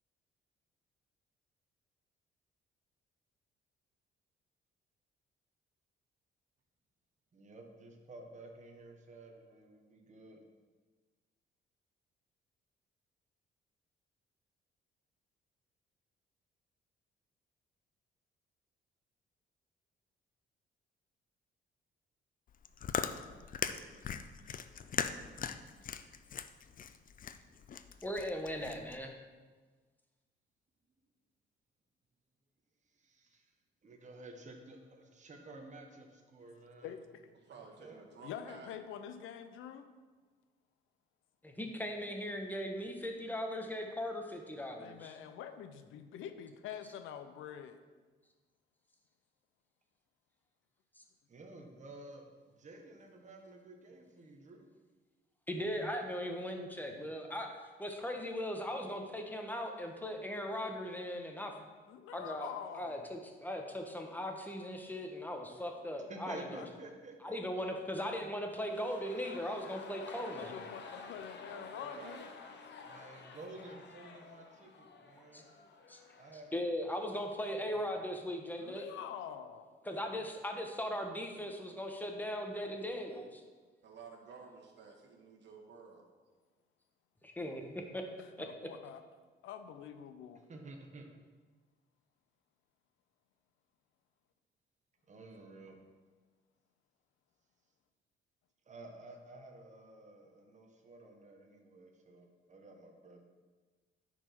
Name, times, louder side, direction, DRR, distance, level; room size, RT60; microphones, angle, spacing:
voice 1, 7.3-10.4 32.9-33.5 33.8-36.9 37.5-38.0 51.3-54.7 65.9-67.6 72.8-75.4 76.1-76.5 77.5-77.8 90.5-91.1 95.1-95.8 98.6-103.2, right 2 dB, 35° right, 2 dB, 1.3 m, -52 dB
Chewing mastication, 22.5-29.0, left 7 dB, 45° left, 0.5 m, -40 dB
voice 2, 28.0-29.2 41.4-45.1 55.5-57.5 57.8-61.5 62.1-62.5 62.7-66.4 67.2-70.5 75.3-75.4 75.9-76.0 76.5-78.8 79.8-83.4 87.2-87.6 87.9-88.0 88.4-88.5, equal, 10° left, 3 dB, 1.4 m, -38 dB
voice 3, 36.8-37.2 38.2-39.9 44.8-47.8 61.9-63.1 66.5-66.7 70.2-72.3 78.6-79.7 88.2-89.0 89.4-90.4, left 9 dB, 90° left, 9 dB, 0.7 m, -46 dB
voice 4, 37.4-38.7 71.4-72.3 83.8-86.0, right 5 dB, 65° right, 0 dB, 1.8 m, -53 dB
sound 1, 68.5-76.6 76.9-77.0, left 4 dB, 60° left, 1.0 m, -51 dB
9.9 x 4.7 x 5.9 m, 1.4 s
cardioid pair, 90°, 20 cm